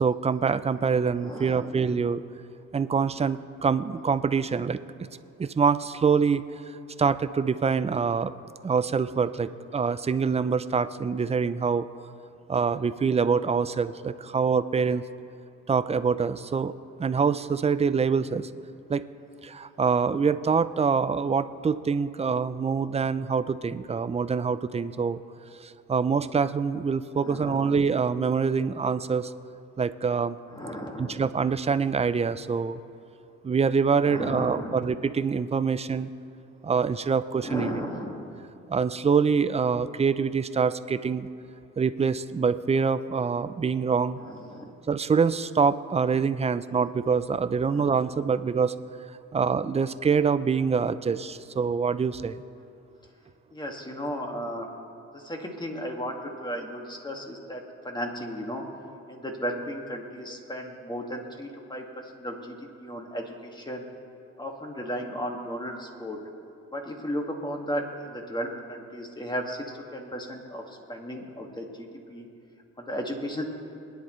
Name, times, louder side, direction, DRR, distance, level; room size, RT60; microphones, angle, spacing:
voice 1, 0.0-2.2 2.7-4.8 5.4-6.4 7.0-8.3 8.6-11.9 12.5-15.0 15.7-16.7 17.0-18.5 18.9-19.0 19.4-25.2 25.6-29.3 29.8-30.4 31.0-32.8 33.4-36.1 36.6-37.8 38.7-41.3 41.8-44.2 44.9-48.8 49.3-52.4, right 5 dB, 20° right, 13 dB, 0.4 m, -25 dB
voice 2, 1.2-1.7 27.2-27.8 30.5-31.2 34.0-34.8 37.4-38.3 44.5-44.7 47.7-47.9 53.5-54.7 55.1-58.6 59.1-61.8 62.1-63.8 64.4-66.2 66.7-69.6 69.9-70.6 70.9-71.7 72.1-72.3 72.8-73.4, equal, 15° left, 1 dB, 1.9 m, -35 dB
23.0 x 10.0 x 3.2 m, 2.6 s
cardioid pair, 90°, 30 cm